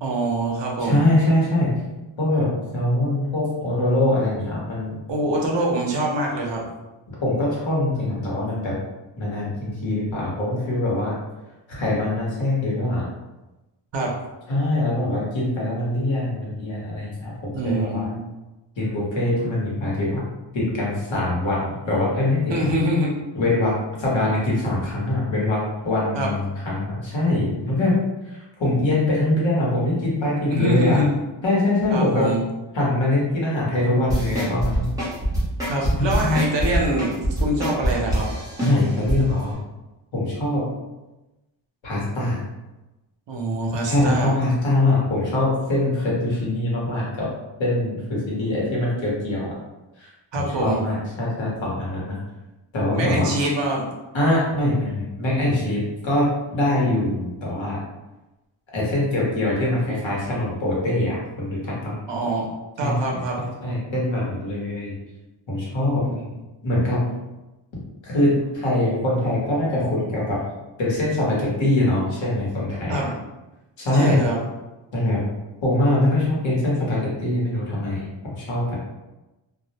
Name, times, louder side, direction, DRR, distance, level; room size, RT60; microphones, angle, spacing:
voice 1, 0.0-1.0 5.1-6.7 13.9-14.1 17.5-18.2 22.5-23.2 26.1-26.3 30.4-31.1 31.9-32.4 35.7-38.2 43.3-44.3 50.3-50.8 52.9-53.9 62.1-62.5 62.8-63.4 66.0-66.3 72.9-73.2 73.9-74.4, right 1 dB, 65° right, -1 dB, 0.6 m, -24 dB
voice 2, 0.8-1.7 2.2-5.0 7.2-8.7 9.2-11.2 11.7-13.1 14.5-18.1 18.8-20.2 20.5-22.7 23.3-23.7 24.0-28.0 28.2-31.0 31.4-32.3 32.7-34.9 36.0-36.7 38.6-39.5 40.1-40.6 41.8-42.4 43.8-47.3 47.6-49.5 50.0-50.1 50.3-52.2 52.7-53.3 54.1-57.8 58.7-61.9 62.8-64.9 65.5-66.0 66.6-67.0 68.0-70.4 70.8-73.1 73.8-74.2 74.9-75.2 75.6-78.8, left 1 dB, 70° left, -5 dB, 1.0 m, -23 dB
sound 1, 34.1-39.2 39.5-39.6, equal, 5° right, 0.8 m, -24 dB
2.3 x 2.1 x 2.8 m, 1.0 s
wide cardioid pair, 165°, 48 cm